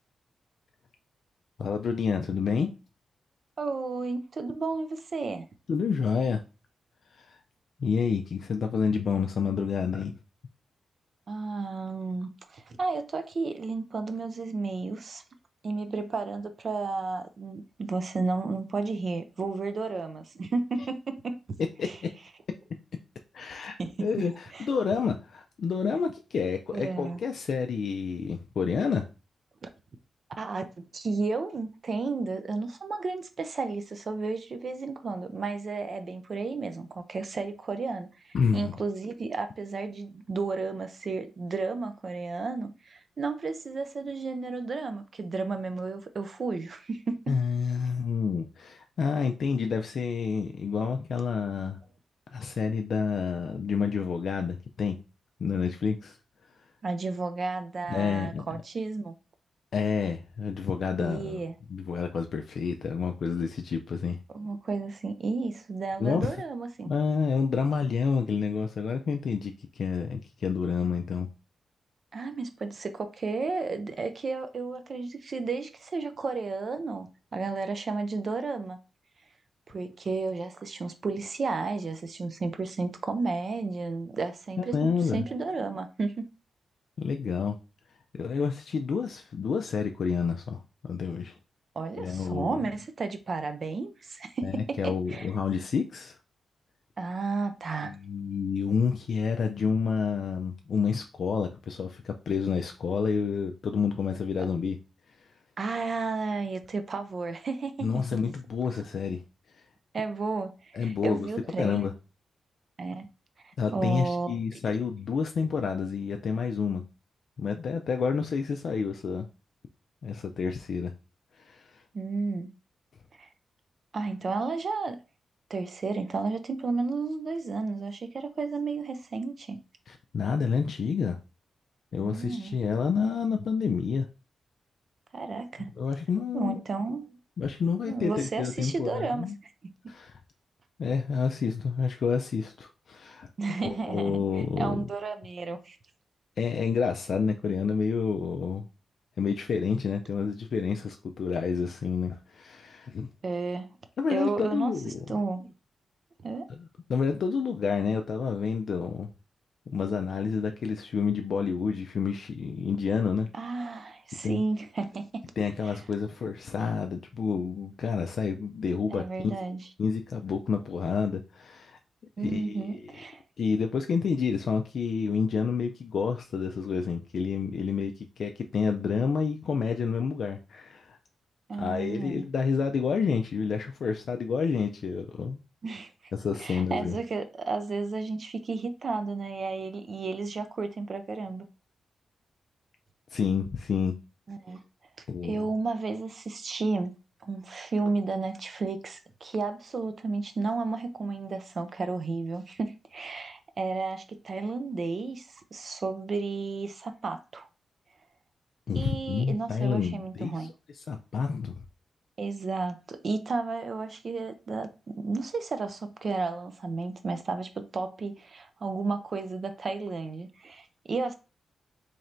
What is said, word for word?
Fala, Bruninha, tudo bem? Oi, tudo bom e você? Tudo jóia. E aí, o que que você tá fazendo de bom nessa madrugada aí? Ah, ah, eu tô aqui limpando meus e-mails e me preparando pra. Você não, não pode rir, vou ver doramas. Dorama? Dorama, o que que é? É É. qualquer série coreana? Ah, que eu entenda, eu não sou uma grande especialista, só vejo de vez em quando, mas é, é bem por aí mesmo, qualquer série coreana. Hum. Inclusive, apesar de dorama ser drama coreano, não precisa ser do gênero drama, porque drama mesmo eu, eu fujo. Hum. Ah, entendi. Deve ser igual aquela a série da de uma advogada que tem na Netflix. Advogada com É, autismo. é, advogada, E advogada quase perfeita, alguma coisa desse tipo assim. uma coisa assim. Isso, dela é Nossa, dorama, assim. ah, é um dramalhão aquele negócio. Agora que eu entendi o que que é, o que que é dorama, então. Ah, mas pode ser qualquer. É que eu, eu acredito que desde que seja coreano, a galera chama de dorama. Porque eu já assisti uns policiais, já assisti uns cem por cento comédia, é sempre, Caramba, sempre dorama. legal. Eu, eu assisti duas, duas séries coreanas só, até hoje. Olha É só, o, mas você tá de parabéns? né, que é o, o Round Six Ah, tá. e um que era de uma, uma escola, que o pessoal fica preso na escola e todo mundo começa a virar zumbi. Ah, eu tenho pavor. Nossa, é muito boa essa série. É boa. É boa, Eu vi gostei o pra trailer. caramba. É. Ela tem, acho Oh, que saiu duas temporadas e ia ter mais uma. Mas até, até agora não sei se saiu essa, essa terceira. hum. Ah, então ela já. Terceira, então ela já tem pelo menos uns dois anos. Eu achei que era coisa meio recente. Nada, ela é antiga. Eu assisti Hum, ela na, na pandemia. caraca. Eu acho que Bom, não, então eu acho que não vai ter você terceira assiste temporada. doramas. É, eu assisto. Acho que eu assisto. É um O, o- dorameiro. é, é engraçado, né? Coreano é meio, é meio diferente, né? Tem umas diferenças culturais, assim, né? É, Na verdade, eu, eu não todo, assisto. É? na verdade, todo lugar, né? Eu tava vendo umas análises daqueles filmes de Bollywood, filme chi- indiano, né? Ah, Que tem, sim, que tem aquelas coisas forçadas, tipo, o cara sai, é derruba quinze verdade. quinze caboclo na porrada. Uhum. E, e depois que eu entendi, eles falam que o indiano meio que gosta dessas coisas assim, que ele, ele meio que quer que tenha drama e comédia no mesmo lugar. Aí ele, ele Hum. dá risada igual a gente, ele acha forçado igual a gente, ó, essas cenas É, só aí. que às vezes a gente fica irritado, né? E, aí, ele- e eles já curtem pra caramba. Sim, sim. Eu O- uma vez assisti um filme da Netflix que absolutamente não é uma recomendação, que era horrível. Era, acho que tailandês, sobre sapato. Um E, filme nossa, eu achei muito tailandês ruim. sobre sapato? Exato. E tava, eu acho que, da- não sei se era só porque era lançamento, mas tava tipo top alguma coisa da Tailândia. E eu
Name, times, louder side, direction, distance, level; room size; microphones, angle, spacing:
voice 1, 1.6-2.7 5.7-6.4 7.1-7.4 7.8-10.1 21.8-21.9 23.3-29.0 38.3-38.8 47.3-51.8 52.3-55.0 55.4-56.2 57.9-58.6 59.7-61.4 61.7-64.2 66.0-66.4 66.9-71.3 84.6-85.2 87.0-87.6 88.1-91.4 92.0-92.6 94.4-96.2 97.8-104.8 107.8-109.2 110.7-111.3 111.6-111.9 113.6-116.8 117.4-119.3 120.0-120.9 121.3-121.8 129.9-131.2 131.9-134.1 135.8-136.5 137.4-139.4 139.9-140.1 140.8-144.8 146.4-148.7 149.2-153.1 154.0-155.0 156.5-159.1 159.7-163.3 164.2-164.4 165.4-169.4 169.8-171.8 172.2-172.8 173.4-181.0 181.5-185.4 186.1-187.0 193.1-193.9 195.1-195.5 208.7-211.6, left 6 dB, 60° left, 0.3 m, -29 dB
voice 2, 3.6-5.5 11.3-15.2 15.6-21.4 21.8-22.0 23.8-24.7 26.7-27.2 30.4-47.4 56.8-59.1 61.0-61.6 64.3-66.9 72.1-78.8 79.7-86.3 91.8-95.3 97.0-98.0 105.6-108.2 109.9-111.9 112.8-113.1 113.4-114.6 121.9-122.5 123.2-123.3 123.9-125.0 125.5-129.6 132.0-132.5 135.1-135.7 136.3-137.2 137.8-139.3 139.6-139.9 143.4-144.2 144.6-145.8 153.2-153.7 154.1-155.5 156.2-156.5 163.3-165.3 165.6-165.8 168.9-169.7 172.2-173.2 181.5-182.3 185.6-185.9 186.4-191.4 194.3-194.6 195.2-197.0 197.2-207.5 208.8-210.5 212.2-221.1, right 4 dB, 40° right, 0.4 m, -32 dB
3.1 x 2.5 x 4.3 m
wide cardioid pair, 155°, 0 cm